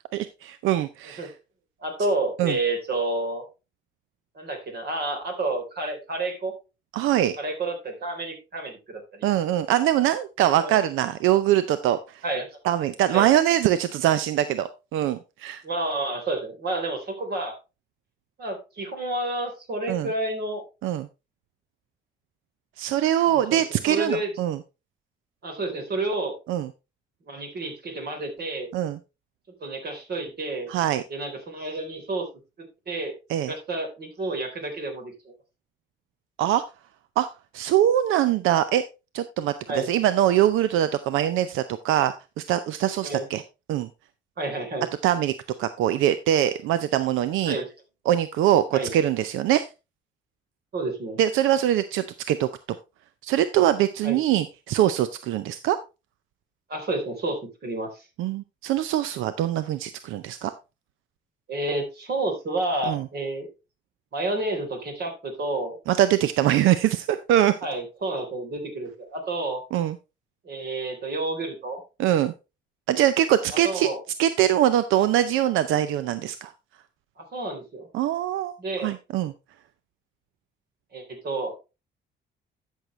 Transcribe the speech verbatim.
はい、うん。あと、うん。えっと、なんだっけな、ああ、あと、カレーカレー粉はい。カレー粉だったり、ターメリックターメリックだったり、うんうん。あ、でもなんかわかるな。ヨーグルトとはい、ターメリック。ただマヨはい。ネーズがちょっと斬新だけど。うん。まあまあまあ、そうですね。まあでもそこが、まあ基本はそれくうん。らいの、うん。それを、で、そうですね。つけるの。それで、うん。あ、そうですね。それを、うん。まあ、肉につけて混ぜて、うん。ちょっと寝かしといて、はい。で、なんかその間にソース作って、寝かええ。した肉を焼くだけでもできちゃいます。あ、あ、そうなんだ。え、ちょっと待ってください。はい。今のヨーグルトだとかマヨネーズだとか、ウスタ、ウスターソースはい。だっけ？うん。はいはいはい。あとターメリックとかこう入れて混ぜたものにはい。お肉をこうはい。つけるんですよね。そうですね。で、それはそれでちょっとつけとくと。それとは別はい。にソースを作るんですか？あ、そうですね。ソース作ります。うん。そのソースはどんな風に作るんですか？えー、ソースは、うん。えー、マヨネーズとケチャップと、また出てきたマヨネーズ。はい、そうなんですよ。出てくるんですよ。あと、うん。えーと、ヨーグルト。うん。あ、じゃあ結構つあけち、つと、けてるものと同じような材料なんですか？あ、そうなんですよ。ああー、はい。で、うん。えっと、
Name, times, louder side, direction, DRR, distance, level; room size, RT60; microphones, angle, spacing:
voice 1, 0.1-1.3 2.4-2.6 6.9-7.4 9.2-12.2 12.6-15.6 19.9-20.1 20.8-21.1 22.8-24.6 26.5-26.7 28.7-29.0 30.7-31.0 33.3-33.5 36.4-36.6 37.2-37.3 37.5-38.8 39.1-43.4 43.7-43.9 45.0-45.3 45.6-47.6 48.1-49.7 51.2-52.5 53.2-55.8 58.2-60.5 62.9-63.1 65.9-67.6 69.7-70.0 72.0-72.3 72.9-73.9 74.2-76.5 77.9-78.5 78.8-79.3, right 12 dB, 90° right, 13 dB, 0.5 m, -23 dB
voice 2, 1.8-3.4 4.4-6.5 7.4-9.3 10.5-10.8 12.2-12.5 13.1-13.3 15.6-17.6 18.4-20.6 23.3-24.3 25.4-26.3 27.3-28.7 29.6-30.7 31.1-32.3 32.6-33.1 33.5-35.3 39.7-39.9 43.0-43.2 44.4-44.9 47.4-47.7 48.7-48.9 50.7-51.2 54.0-54.2 56.7-58.1 61.5-63.5 64.1-65.8 67.6-69.6 70.4-71.8 73.6-74.0 77.2-77.9 78.6-78.9 80.9-81.5, right 2 dB, 55° right, 4 dB, 3.6 m, -30 dB
12.0 x 6.4 x 3.1 m, 0.27 s
cardioid pair, 90°, 20 cm